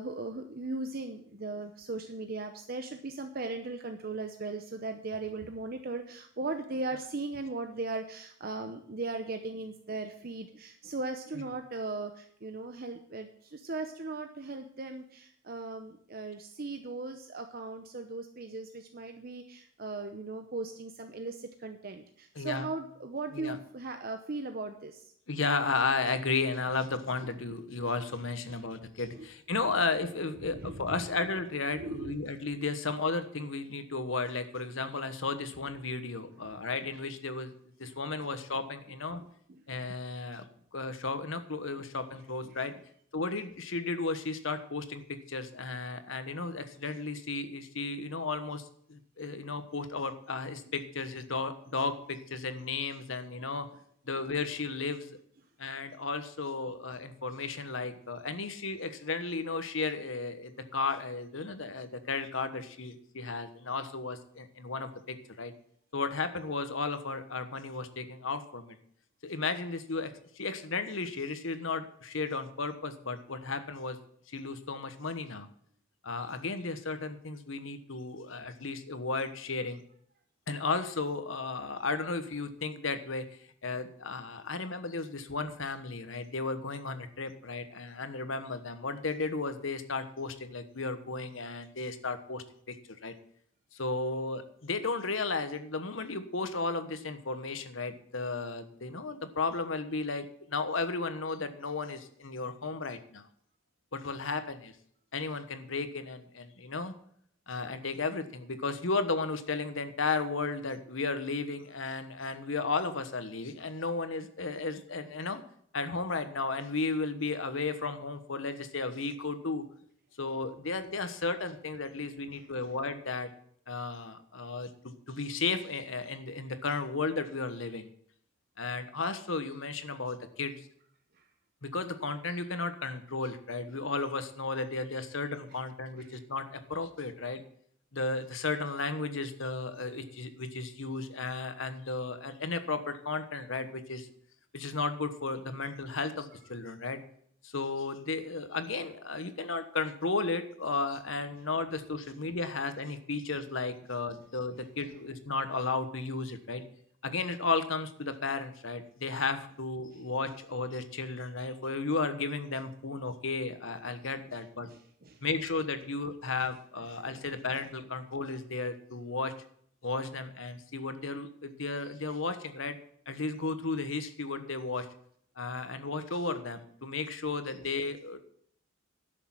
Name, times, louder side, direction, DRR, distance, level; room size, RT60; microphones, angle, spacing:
voice 1, 0.0-25.1 28.5-28.6 29.2-29.3 30.4-31.0 31.7-32.2 36.5-36.6 37.8-38.0 39.5-39.6 42.4-42.6 122.3-122.4 131.2-131.3 136.0-136.2 164.6-165.2 167.1-167.2 177.5-177.6, right 3 dB, 50° right, 7 dB, 0.8 m, -38 dB
voice 2, 22.3-22.7 23.3-23.6 25.3-37.5 37.8-39.2 39.7-40.5 40.7-42.7 43.1-53.7 54.0-55.2 55.6-65.5 65.9-68.8 69.2-74.0 74.3-75.5 76.0-79.8 80.5-83.2 83.6-92.7 93.0-93.1 93.7-103.3 103.9-104.7 105.1-106.9 107.5-115.4 115.7-119.6 120.2-123.3 123.7-127.9 128.6-130.6 131.6-137.4 137.9-144.1 144.5-147.0 147.4-156.6 157.0-164.7 165.2-169.3 169.8-172.8 173.1-174.9 175.4-178.2, left 3 dB, 80° left, 10 dB, 1.2 m, -34 dB
11.5 x 6.7 x 7.4 m, 0.64 s
head